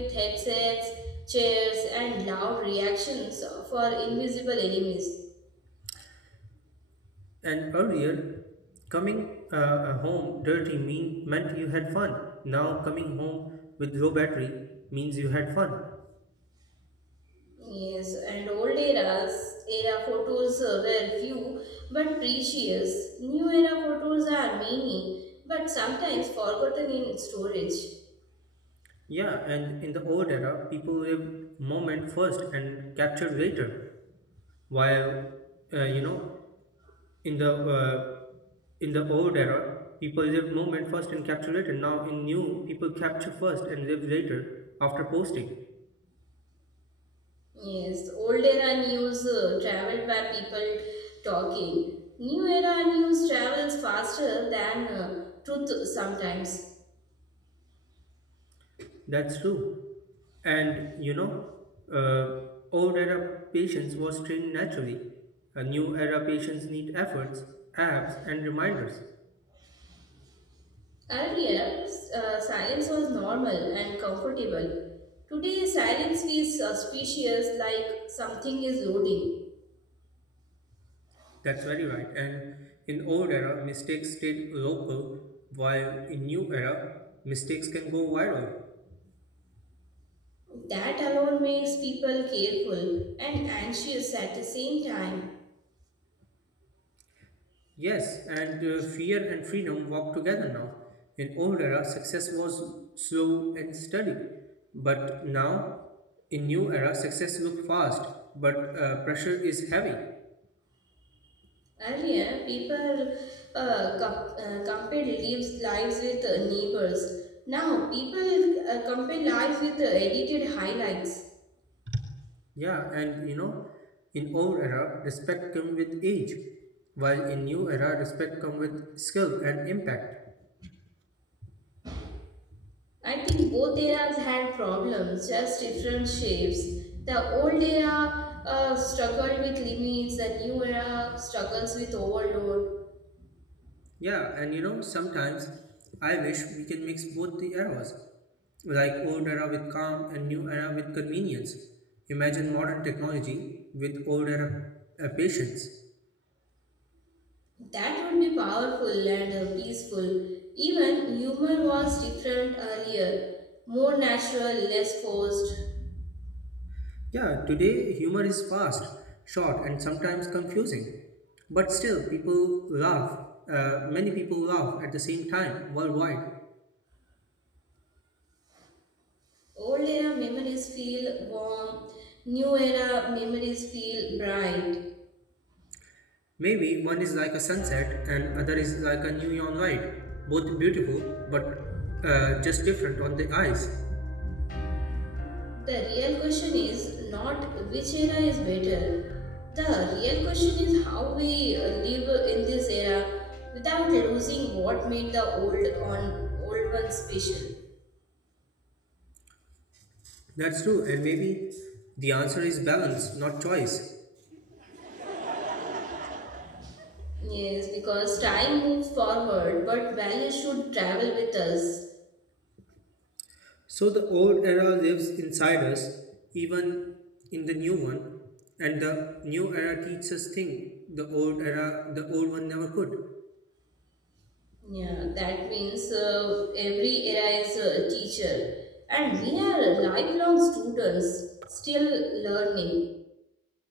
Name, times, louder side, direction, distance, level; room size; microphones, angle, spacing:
voice 1, 0.0-5.2 17.6-27.9 47.5-56.6 71.1-74.9 75.3-79.4 90.5-95.3 111.8-121.2 131.8-132.2 133.0-142.8 157.6-163.4 163.7-166.0 179.6-184.9 194.2-195.2 195.6-199.1 199.5-207.5 216.5-216.8 217.2-221.8 234.6-241.2 241.5-242.9, right 1 dB, 20° right, 7.0 m, -28 dB
voice 2, 7.4-8.2 8.9-12.2 12.4-13.4 13.8-14.5 14.9-15.8 29.1-31.3 31.6-33.7 34.7-35.2 35.7-36.2 37.2-38.0 38.8-39.6 40.0-44.4 44.8-45.5 58.8-59.6 60.4-61.3 61.9-62.3 62.7-63.2 63.5-65.0 65.5-67.3 67.7-68.9 81.4-82.4 82.9-85.1 85.5-86.8 87.2-88.5 97.8-100.7 101.2-104.2 104.7-105.6 106.3-108.0 108.3-110.0 121.9-122.0 122.6-123.5 124.1-126.2 127.0-130.0 144.0-145.5 146.0-147.9 148.6-151.5 152.1-153.4 153.7-154.5 155.0-155.7 167.1-168.8 169.3-170.8 171.5-173.0 173.5-176.2 186.4-189.8 190.3-191.4 192.0-193.7 210.3-211.4 212.0-213.8 223.7-225.9 226.3-226.8 227.3-228.0 228.6-229.0 229.2-232.9, right 2 dB, 70° right, 4.3 m, -28 dB
sound 1, 187.6-207.4, equal, 45° left, 8.0 m, -37 dB
Laughter, 214.3-217.5 218.4-218.5 219.9-220.0, right 3 dB, 45° right, 2.6 m, -37 dB
26.0 x 23.5 x 9.7 m
head